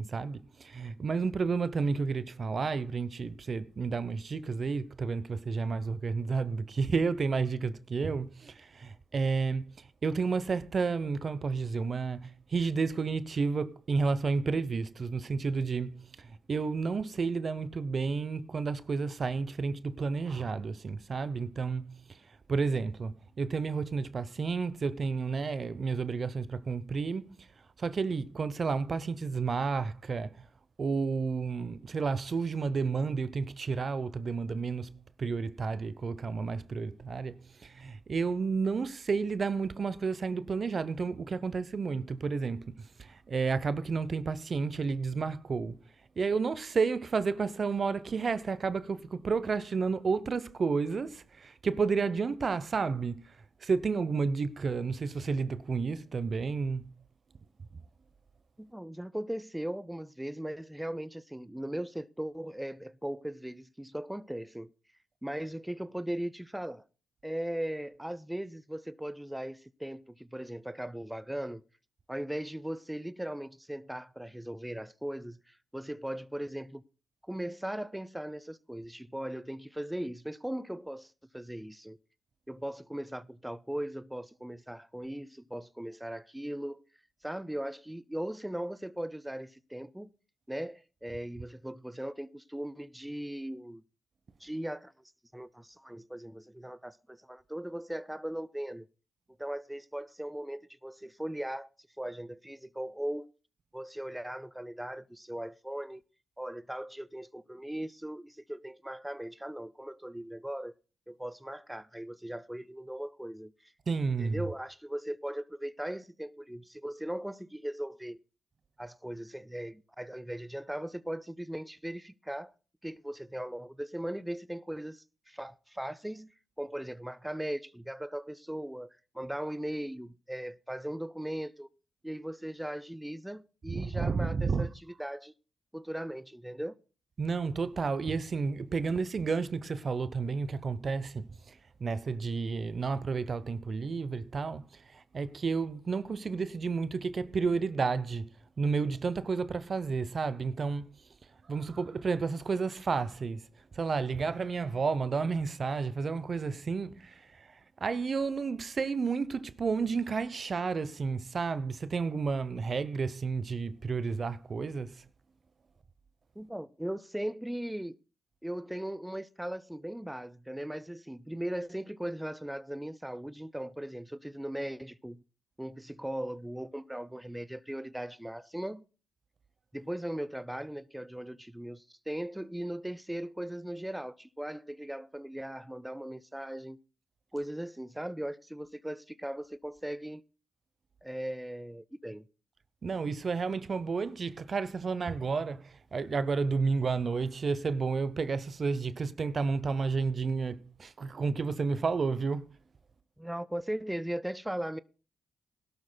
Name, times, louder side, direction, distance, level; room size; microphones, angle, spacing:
voice 1, 0.0-22.0 22.5-27.5 27.8-30.5 30.8-34.9 35.2-42.7 43.0-45.8 46.2-53.4 53.6-56.9 113.9-114.4 133.7-134.7 137.2-148.3 148.6-150.9 151.5-153.5 153.7-157.5 157.8-165.0 192.8-202.5, right 4 dB, 50° right, 0.7 m, -31 dB
voice 2, 58.6-64.7 65.2-66.8 67.2-71.6 72.1-76.8 77.2-82.0 82.5-86.8 87.2-90.1 90.5-93.8 94.4-98.9 99.4-101.7 102.0-103.3 103.7-106.0 106.4-110.7 111.1-113.7 114.2-118.2 118.8-122.5 122.8-131.7 132.0-135.3 135.7-136.7 166.4-168.0 168.4-175.2 175.6-178.8 179.7-186.8 187.3-190.2 191.0-192.2 203.2-204.8, right 1 dB, 5° right, 0.5 m, -38 dB
19.0 x 12.0 x 2.2 m
supercardioid pair, 55°, 0 cm